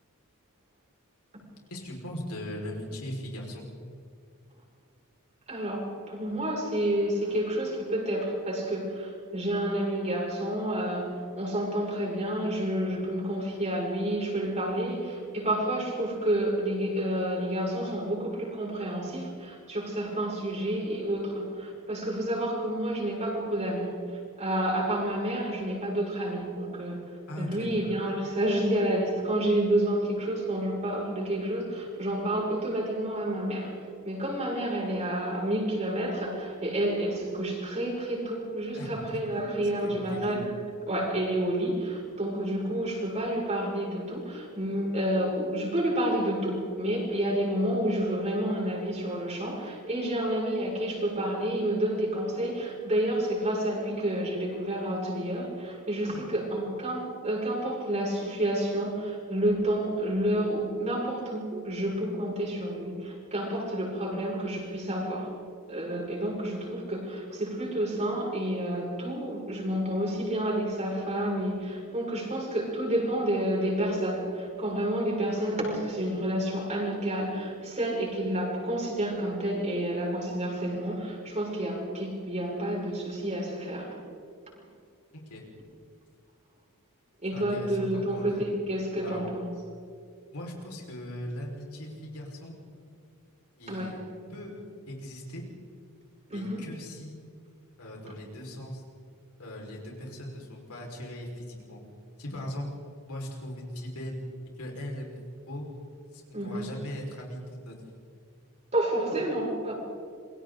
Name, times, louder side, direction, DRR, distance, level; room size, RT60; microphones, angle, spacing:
voice 1, 1.7-3.7 27.3-27.7 38.7-39.2 39.8-40.4 85.1-85.4 87.3-88.4 89.0-89.3 90.3-92.6 93.6-94.0 94.3-94.5 94.9-95.5 96.3-97.2 97.8-98.8 99.4-101.8 102.2-102.7 103.1-104.2 104.6-105.1 105.5-105.7 106.1-107.4 107.7-107.8, left 1 dB, 80° left, -1 dB, 5.3 m, -39 dB
voice 2, 5.5-27.0 27.4-33.7 34.0-40.5 40.9-65.3 65.7-83.9 87.2-89.5 93.7-94.0 96.3-96.6 106.3-106.7 108.7-109.7, right 1 dB, 30° right, -2 dB, 6.3 m, -29 dB
28.0 x 23.5 x 4.0 m, 2.3 s
head